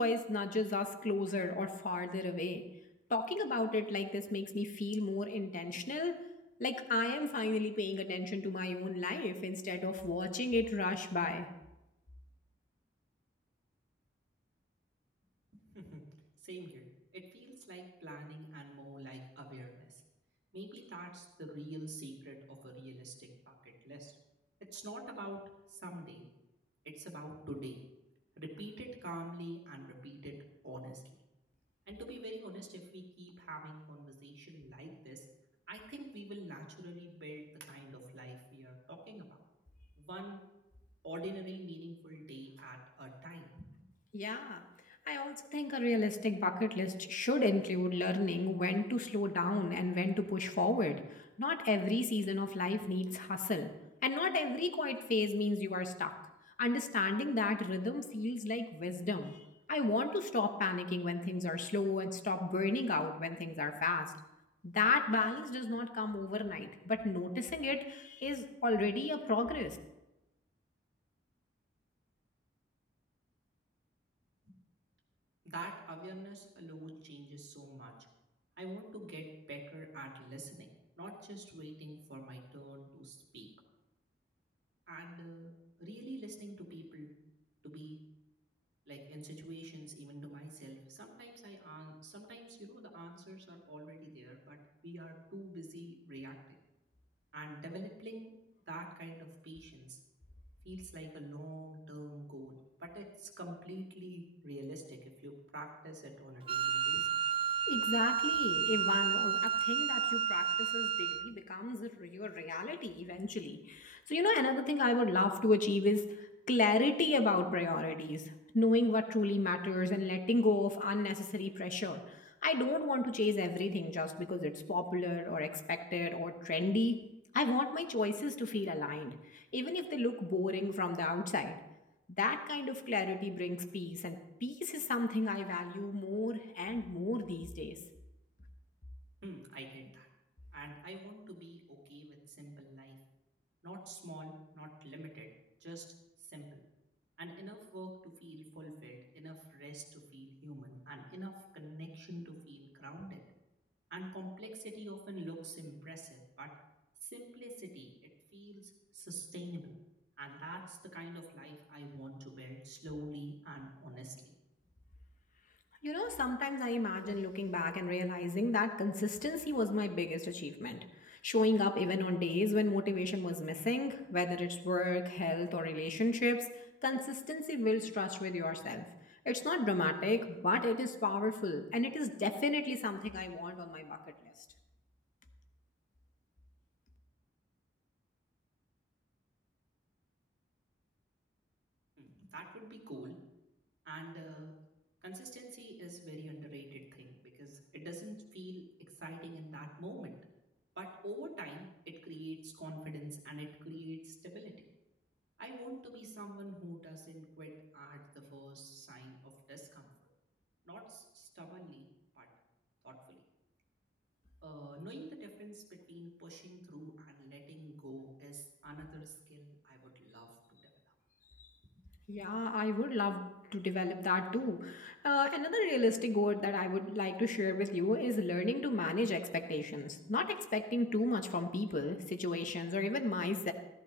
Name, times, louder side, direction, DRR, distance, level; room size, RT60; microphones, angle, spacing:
voice 1, 0.0-2.6 3.1-6.1 6.6-11.5 44.1-44.6 45.0-53.7 54.0-56.1 56.6-59.4 59.7-64.1 64.6-69.8 107.7-127.0 127.3-131.6 132.2-134.2 134.4-137.8 165.8-178.9 179.2-184.0 222.1-233.5, left 2 dB, 50° left, 8 dB, 1.1 m, -33 dB
voice 2, 15.5-16.0 16.4-16.8 17.1-20.0 20.5-24.2 24.7-25.4 25.7-26.3 26.9-27.8 28.4-30.4 30.6-31.2 31.9-35.2 35.7-39.3 40.0-40.4 41.0-43.5 43.8-43.9 74.4-74.5 75.4-77.9 78.6-80.7 81.0-83.5 84.9-85.5 85.8-87.1 87.6-88.0 88.9-94.6 94.8-96.6 97.3-98.3 98.7-100.0 100.6-107.1 139.2-140.1 140.5-143.0 143.6-145.3 145.6-145.8 146.2-146.6 147.2-153.2 153.9-156.5 157.0-157.9 158.3-159.7 160.2-164.3 192.0-193.2 193.8-194.5 195.0-198.6 199.0-200.1 200.8-201.7 202.0-204.5 205.4-209.9 210.6-211.9 212.1-212.3 212.8-212.9 214.4-220.3, right 1 dB, 90° right, 1 dB, 2.5 m, -47 dB
Wind instrument woodwind instrument, 106.5-111.3, right 8 dB, 30° right, 0.5 m, -31 dB
14.0 x 13.5 x 4.0 m, 0.95 s
head